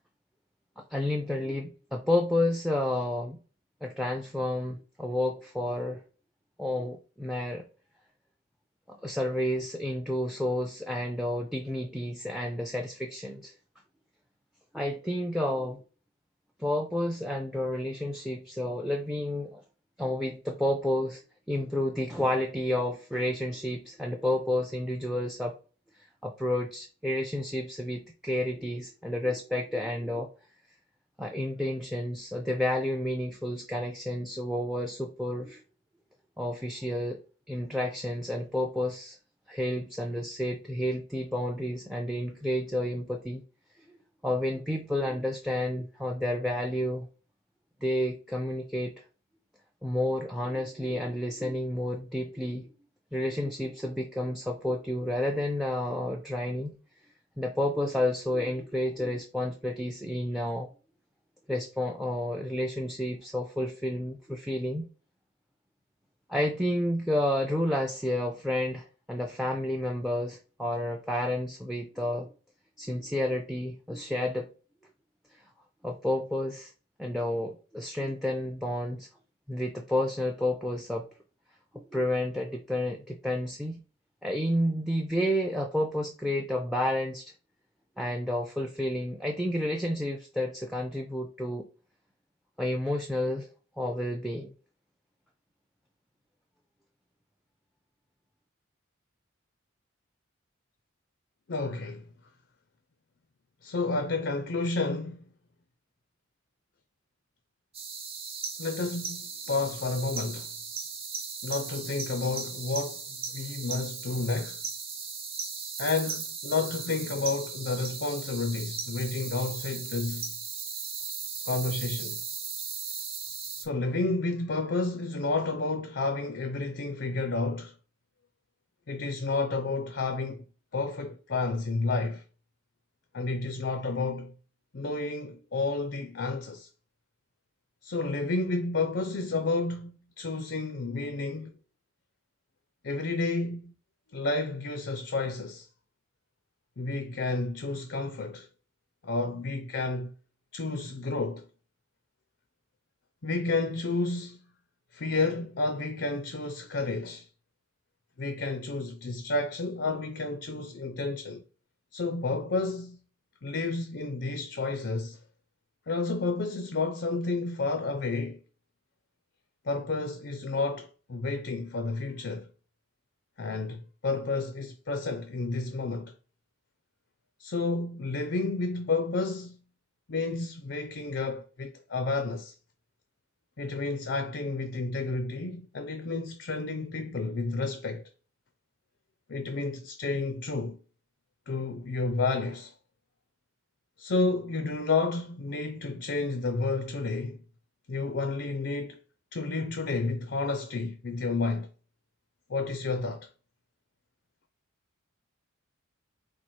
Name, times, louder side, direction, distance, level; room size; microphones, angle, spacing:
voice 1, 0.8-3.4 3.8-6.0 6.6-7.7 8.9-13.5 14.7-15.8 16.6-19.6 20.0-21.2 21.5-25.5 26.2-30.3 31.2-35.6 36.4-37.2 37.5-39.2 39.5-43.4 44.2-47.1 47.8-48.9 49.8-52.7 53.1-56.7 57.4-60.7 61.5-64.9 66.3-72.3 72.8-74.5 75.8-76.7 77.0-79.1 79.5-81.1 81.7-83.8 84.2-87.3 88.0-91.7 92.6-93.5 93.8-94.5, left 1 dB, ahead, 0.4 m, -30 dB
voice 2, 101.5-102.1 103.6-105.2 108.6-110.5 111.4-113.0 113.3-114.6 115.8-120.3 121.5-122.2 123.6-127.7 128.9-130.4 130.7-132.2 133.1-134.3 134.7-136.7 137.8-141.5 142.8-143.7 144.1-145.7 146.8-148.5 149.0-150.1 150.5-151.5 153.2-154.4 154.9-157.3 158.2-161.4 161.9-163.0 163.4-165.2 165.9-168.4 169.6-172.5 173.4-176.1 177.4-179.6 180.1-182.5 183.6-188.1 189.3-190.8 191.5-192.7 194.0-197.4 197.9-199.0 199.3-201.7 202.5-203.3, left 3 dB, 55° left, 0.5 m, -31 dB
sound 1, 107.7-123.7, right 6 dB, 30° right, 0.9 m, -37 dB
4.2 x 2.4 x 4.6 m
head